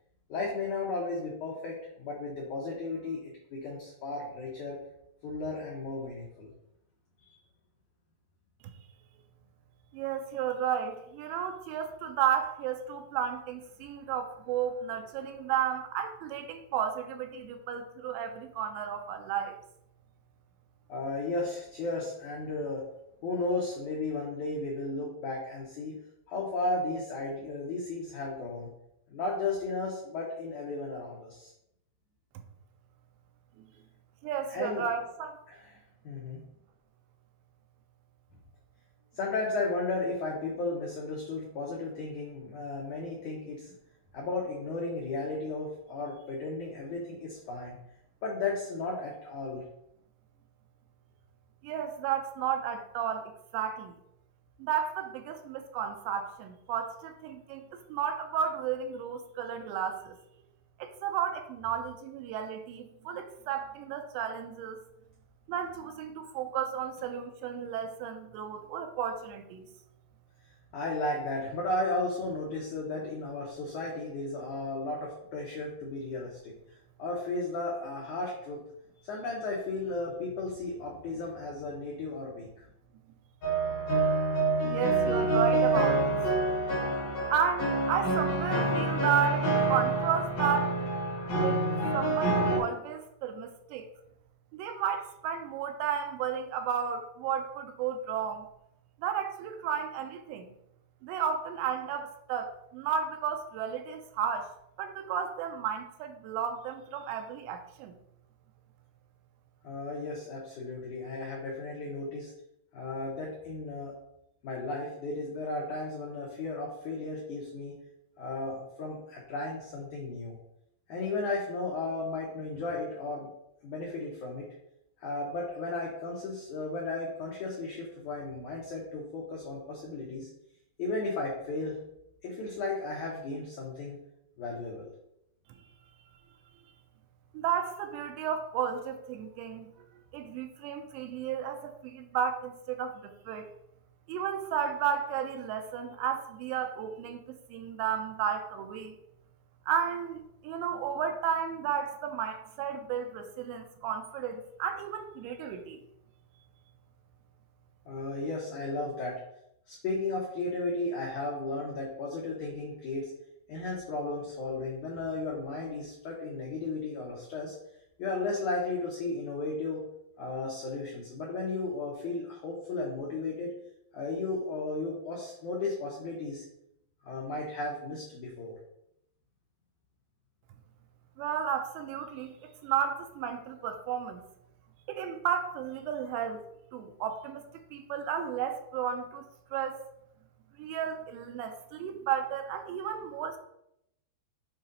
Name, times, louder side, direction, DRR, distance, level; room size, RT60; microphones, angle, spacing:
voice 1, 0.3-4.8 5.2-6.5 7.3-7.4 20.9-22.8 23.2-26.0 26.3-28.7 29.1-31.5 34.5-34.9 35.5-35.8 36.0-36.4 39.1-43.7 44.1-47.8 48.2-49.6 70.7-76.5 77.0-78.6 79.0-82.6 109.6-112.3 112.7-113.9 114.4-117.7 118.2-120.4 120.9-123.3 123.6-124.5 125.0-130.3 130.8-131.8 132.2-134.0 134.4-134.9 157.9-159.1 159.7-163.1 163.5-167.5 168.0-169.8 170.2-173.5 173.9-176.4 177.0-178.5, left 3 dB, 85° left, -2 dB, 1.7 m, -34 dB
voice 2, 9.9-19.6 33.6-33.7 34.2-35.4 51.6-53.9 54.6-60.2 60.8-64.8 65.5-69.7 84.6-86.3 87.3-90.8 91.3-91.6 91.9-93.9 94.5-98.5 99.0-100.5 101.0-104.5 104.8-107.9 135.5-135.6 137.3-143.5 144.1-149.0 149.7-155.8 181.2-184.2 184.9-186.4 186.7-187.5 187.7-189.2 189.5-189.9 190.6-193.4, right 8 dB, 80° right, 7 dB, 2.8 m, -33 dB
sound 1, 83.4-92.6, right 2 dB, 60° left, 1.6 m, -27 dB
7.2 x 3.9 x 4.1 m, 0.80 s
omnidirectional pair, 5.1 m